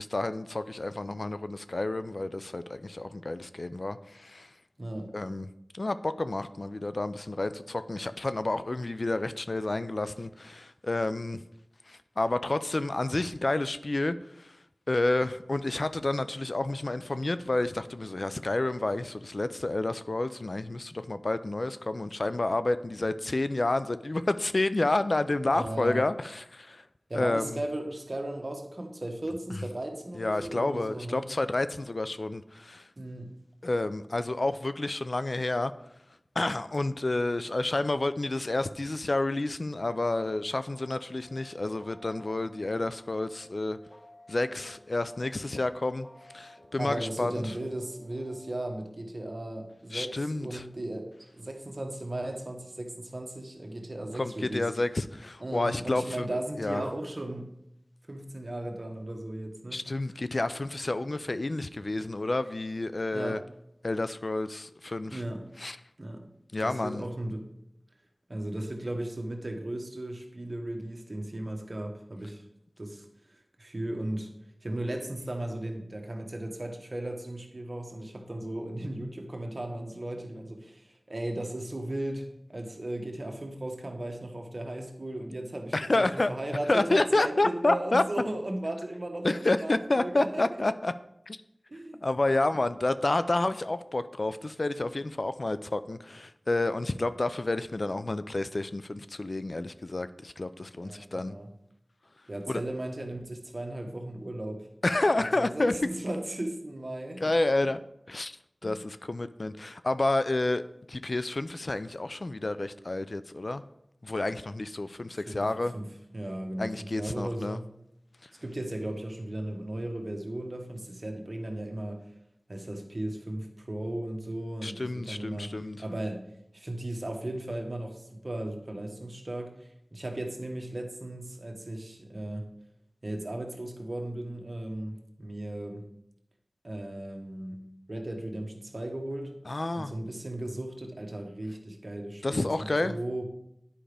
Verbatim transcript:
Bis dahin zocke ich einfach nochmal eine Runde Skyrim, weil das halt eigentlich auch ein geiles Game war. Ja. Ähm, ja, hat Bock gemacht, mal wieder da ein bisschen reinzuzocken. Ich habe dann aber auch irgendwie wieder recht schnell sein gelassen. Ähm, aber trotzdem an sich ein geiles Spiel. Äh, und ich hatte dann natürlich auch mich mal informiert, weil ich dachte mir so, ja, Skyrim war eigentlich so das letzte Elder Scrolls und eigentlich müsste doch mal bald ein neues kommen. Und scheinbar arbeiten die seit zehn Jahren, seit über zehn Jahren an dem Nachfolger. Ja. Ja, wann ist Ähm, Skyrim, Skyrim rausgekommen? zwanzig vierzehn, zwanzig dreizehn oder ja, ich so? Irgendwie glaube, ich so, glaube ne? zwanzig dreizehn sogar schon. Hm. Ähm, also auch wirklich schon lange her. Und äh, sch- scheinbar wollten die das erst dieses Jahr releasen, aber schaffen sie natürlich nicht. Also wird dann wohl die Elder Scrolls äh, sechs erst nächstes Jahr kommen. Bin mal Aber das wird ja ein gespannt. wildes, wildes Jahr mit G T A sechs Stimmt. und der sechsundzwanzigsten Mai zwanzig sechsundzwanzig äh, G T A sechs Kommt G T A Release. sechs. Boah, Äh, ich Und glaube, ich meine, da sind die ja ja, auch schon fünfzehn Jahre dran oder so jetzt, ne? stimmt. G T A fünf ist ja ungefähr ähnlich gewesen, oder? Wie äh, Ja, Elder Scrolls fünf. ja, ja. Ja, Das wird Mann. auch ein, also das wird, glaube ich, so mit der größte Spiele-Release, den es jemals gab, habe ich das Gefühl. Und ich habe nur letztens da mal so den, da kam jetzt ja der zweite Trailer zu dem Spiel raus und ich habe dann so in den YouTube-Kommentaren waren so Leute, die meinen so, ey, das ist so wild. Als äh, G T A fünf rauskam, war ich noch auf der Highschool und jetzt habe ich, bin ich schon verheiratet, habe zwei Kinder und so und warte immer noch auf die Nachfolge. Aber ja, Mann, da, da, da habe ich auch Bock drauf. Das werde ich auf jeden Fall auch mal zocken. Äh, und ich glaube, dafür werde ich mir dann auch mal eine PlayStation fünf zulegen, ehrlich gesagt. Ich glaube, das lohnt sich Ja, dann. ja. Ja, Oder Zelle meinte, er nimmt sich zweieinhalb Wochen Urlaub ab dem sechsundzwanzigsten Mai. geil, Alter. Das ist Commitment. Aber äh, die P S fünf ist ja eigentlich auch schon wieder recht alt jetzt, oder? Obwohl eigentlich noch nicht so fünf, sechs Fünf, Jahre. fünf, ja, genau, Eigentlich fünf geht's Jahre noch, oder ne? so. Es gibt jetzt ja, glaube ich, auch schon wieder eine neuere Version davon. Es ist ja, die bringen dann ja immer, heißt das P S fünf Pro und so. Und das wird Stimmt, dann stimmt, immer, stimmt. aber ich finde, die ist auf jeden Fall immer noch super, super leistungsstark. Ich habe jetzt nämlich letztens, als ich äh, ja jetzt arbeitslos geworden bin, ähm, mir ähm, Red Dead Redemption zwei geholt und so Ah, ein bisschen gesuchtet. Alter, richtig geiles das ist Spiel. Es auch macht geil. so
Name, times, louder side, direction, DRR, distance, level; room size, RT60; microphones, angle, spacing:
voice 1, 0.0-4.5 5.1-5.5 5.7-11.4 11.9-14.6 14.9-26.8 27.1-27.6 29.5-29.6 30.1-32.9 33.6-35.7 36.4-43.8 44.3-46.1 46.3-47.4 49.9-50.6 54.2-56.3 56.6-56.8 59.7-63.4 63.8-65.2 65.6-65.8 66.5-67.0 85.7-86.3 86.7-88.0 89.2-90.9 91.3-91.4 92.0-101.3 102.5-102.6 104.8-105.7 107.2-107.8 108.1-108.4 108.6-110.6 110.9-113.6 114.0-115.7 116.6-117.6 124.6-125.8 139.5-139.9 142.2-143.0, left 2 dB, 65° left, 12 dB, 0.3 m, -29 dB
voice 2, 4.8-5.1 25.5-26.0 27.1-31.3 33.0-33.3 46.8-54.7 55.4-57.5 58.1-59.8 63.1-63.4 65.1-65.5 66.0-66.2 66.6-67.5 68.3-72.4 72.8-74.3 74.6-90.5 91.7-92.1 92.5-92.6 100.8-101.5 102.3-104.7 105.2-107.2 108.6-108.8 115.3-115.4 115.7-115.9 116.1-117.6 118.4-122.0 122.5-125.5 125.8-126.2 126.5-132.5 133.0-135.8 136.6-139.4 139.7-143.2, right 1 dB, 55° right, 3 dB, 1.1 m, -36 dB
sound 1, 40.2-48.7, left 1 dB, 5° left, 2.0 m, -55 dB
10.0 x 5.0 x 3.4 m, 0.80 s
wide cardioid pair, 40°, 0 cm